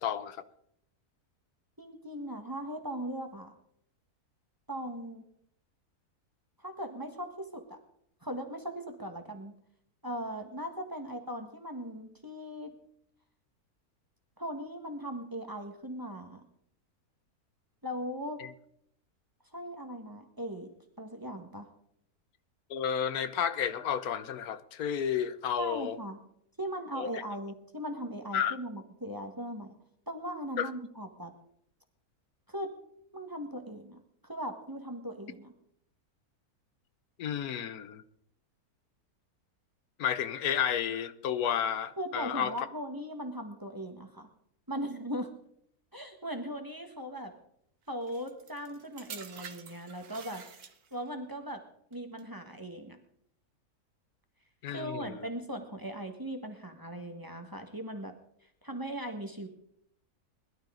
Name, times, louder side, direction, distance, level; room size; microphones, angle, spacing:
voice 1, 0.0-0.4 18.4-18.5 22.7-26.0 26.9-27.2 28.3-28.5 30.6-30.7 37.2-38.0 40.0-42.5 54.6-55.3, left 8 dB, 80° left, 1.3 m, -32 dB
voice 2, 1.8-3.5 4.7-5.2 6.6-7.8 8.2-9.5 10.0-12.7 14.4-16.4 17.8-18.4 19.5-20.7 21.0-21.7 25.6-26.2 26.6-29.7 30.1-31.3 32.5-32.7 33.1-35.5 42.0-44.3 44.7-45.3 45.9-47.3 47.9-50.4 50.9-51.6 51.9-53.0 54.7-58.1 58.6-59.5, equal, 15° right, 1.5 m, -39 dB
sound 1, 48.1-51.1 51.9-52.2, right 7 dB, 80° right, 1.7 m, -48 dB
21.0 x 12.0 x 3.8 m
omnidirectional pair, 1.6 m